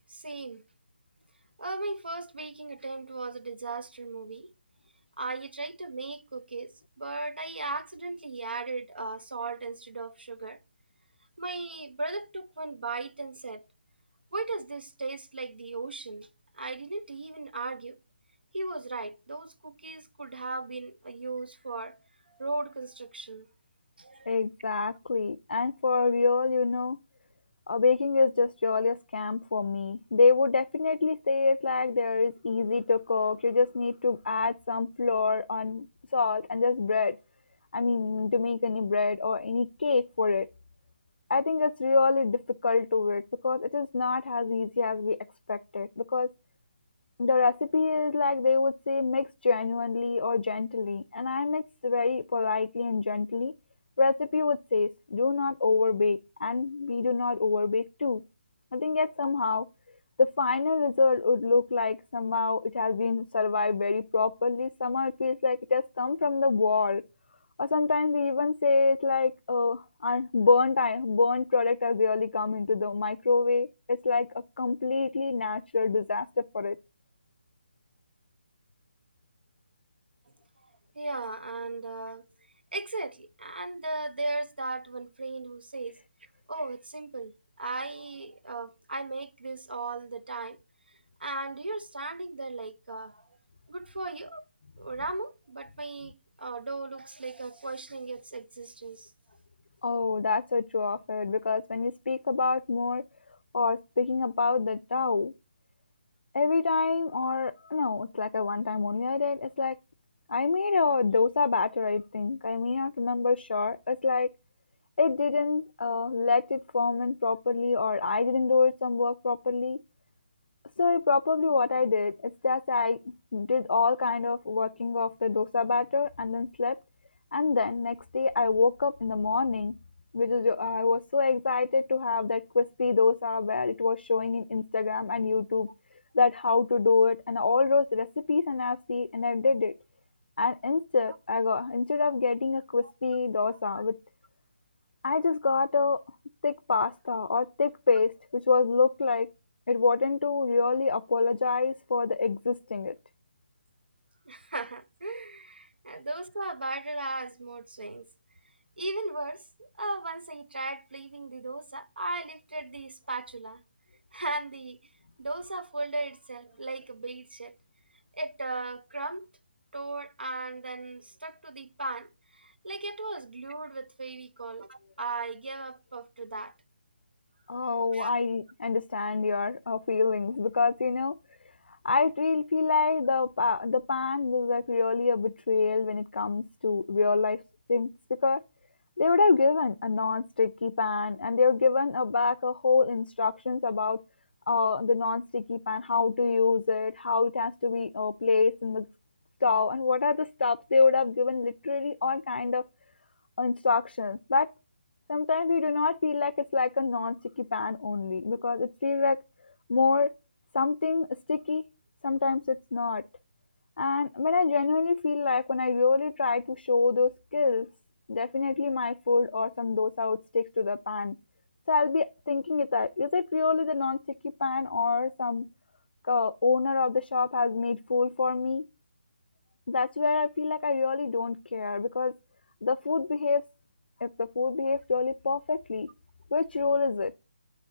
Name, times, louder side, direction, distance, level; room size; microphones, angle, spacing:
voice 1, 0.1-0.6 1.6-4.5 5.2-10.6 11.4-13.7 14.3-16.3 16.5-18.0 18.5-22.0 22.3-23.5 24.0-24.3 80.9-82.2 82.7-85.9 86.5-90.6 91.2-93.3 93.7-94.4 94.8-99.1 142.8-142.9 154.3-158.1 158.8-163.6 164.1-164.8 165.2-167.5 168.1-169.3 169.7-176.5 177.9-178.1, right 2 dB, 90° right, 0.7 m, -36 dB
voice 2, 24.3-27.0 27.7-35.9 36.1-37.2 37.7-40.5 41.3-45.2 45.5-46.3 47.2-53.5 54.0-58.2 58.7-59.7 60.2-67.0 67.6-74.3 74.6-76.8 99.8-103.0 103.5-105.3 106.3-109.8 110.3-114.3 115.0-119.8 120.8-126.8 127.3-129.7 130.1-135.7 136.1-139.7 140.4-143.9 145.0-146.0 146.4-149.3 149.7-152.9 177.5-181.2 181.8-187.4 187.7-187.9 188.2-188.4 189.0-194.0 194.5-198.9 199.4-202.6 203.4-204.5 205.1-209.2 209.7-210.1 210.5-211.6 212.0-213.0 213.8-217.7 218.1-221.2 221.7-224.0 224.4-225.5 226.1-228.6 229.7-232.1 232.6-233.4 234.0-235.9 236.3-237.1, left 4 dB, 80° left, 0.4 m, -26 dB
8.6 x 3.2 x 3.9 m
figure-of-eight pair, 155°, 5 cm